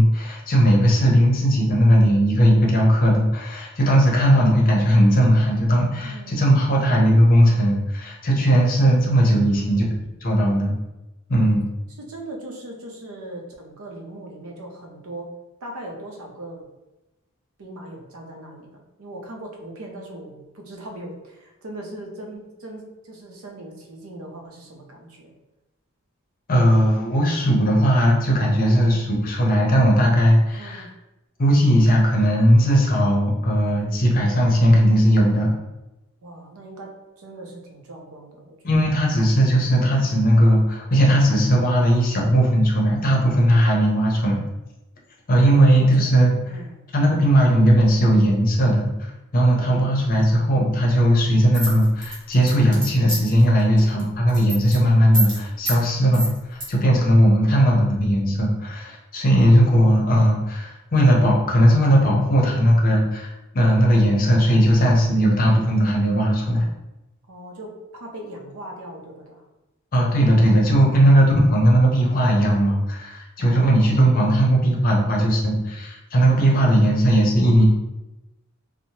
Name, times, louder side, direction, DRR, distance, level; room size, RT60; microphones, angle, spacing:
voice 1, 0.0-9.9 10.2-10.7 11.3-11.7 26.5-30.9 31.4-35.5 38.6-44.4 45.3-46.3 46.9-48.9 49.3-56.2 56.5-66.7 69.9-77.6, equal, 40° left, -2 dB, 0.6 m, -18 dB
voice 2, 0.9-1.2 4.1-4.5 6.0-6.5 9.6-9.9 11.3-11.6 12.0-15.3 15.6-16.7 17.6-25.3 28.6-29.0 30.5-30.9 36.2-36.9 37.2-38.6 45.5-46.8 49.5-49.8 53.7-54.1 57.2-58.0 62.4-62.7 67.3-69.5 70.4-70.6 70.9-71.3 73.4-74.7 75.0-75.2, right 1 dB, 75° right, 1 dB, 0.6 m, -40 dB
sound 1, 51.5-53.4 53.8-54.0 54.3-54.8 55.1-55.4 55.7-55.8 56.1-56.7, right 1 dB, 55° right, 1.3 m, -27 dB
3.0 x 2.0 x 2.8 m, 0.98 s
head